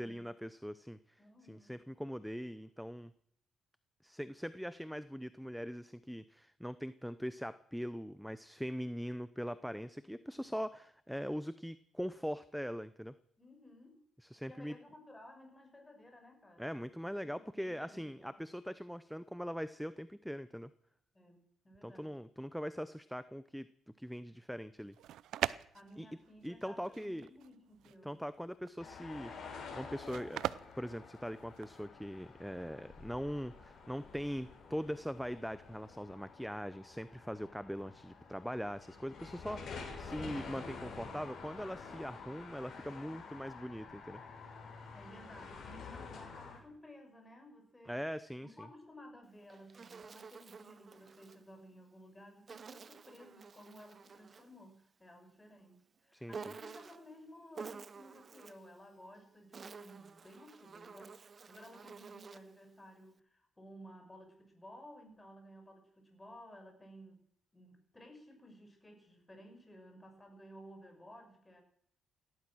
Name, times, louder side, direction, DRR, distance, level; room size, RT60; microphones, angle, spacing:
voice 1, 0.0-1.2 1.5-3.1 4.0-13.1 14.2-14.7 16.6-20.7 21.8-23.7 24.0-25.0 26.0-26.1 26.4-27.3 28.0-30.4 30.7-44.2 47.9-48.7 56.1-56.5, equal, ahead, 14 dB, 0.7 m, -41 dB
voice 2, 1.2-1.8 13.4-14.0 14.4-16.7 17.2-18.4 21.1-22.1 25.7-28.2 44.9-48.0 48.4-67.2 67.5-71.6, equal, 15° left, 4 dB, 6.0 m, -56 dB
sound 1, 24.8-31.9, right 12 dB, 80° right, 0.5 m, -41 dB
sound 2, 28.8-46.6, left 4 dB, 60° left, 6.6 m, -49 dB
Insect, 49.2-51.4 52.5-54.6 56.3-57.1 57.5-58.7 59.3-62.6, right 5 dB, 40° right, 0.7 m, -50 dB
17.5 x 13.0 x 6.3 m, 0.64 s
cardioid pair, 90°, 0 cm